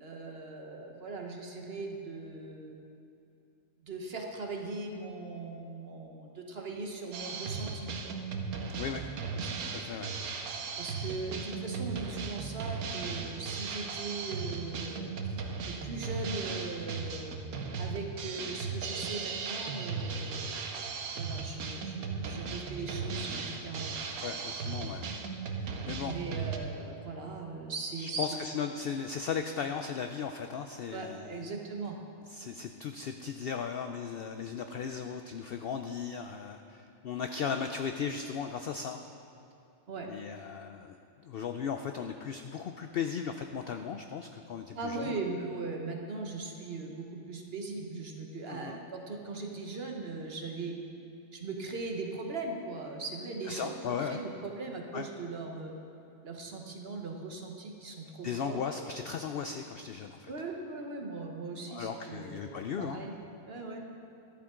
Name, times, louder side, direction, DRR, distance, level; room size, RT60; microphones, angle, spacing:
voice 1, 0.0-2.8 3.8-8.1 8.7-9.0 9.3-9.9 10.8-15.4 15.7-17.4 17.8-24.0 26.0-28.5 30.9-32.0 39.9-40.1 44.7-50.7 51.3-55.7 56.2-59.1 60.3-63.1 63.5-63.8, right 3 dB, 45° right, 2 dB, 1.2 m, -39 dB
Drum kit, 7.1-26.6, right 5 dB, 85° right, 1.4 m, -37 dB
voice 2, 8.8-9.3 9.7-10.2 24.2-25.1 25.6-26.1 28.0-31.5 32.3-39.0 40.1-45.2 48.5-48.8 53.5-54.2 54.9-55.1 58.2-60.3 61.7-63.1, left 6 dB, 75° left, 6 dB, 0.5 m, -37 dB
13.0 x 11.5 x 3.7 m, 2.7 s
omnidirectional pair, 1.5 m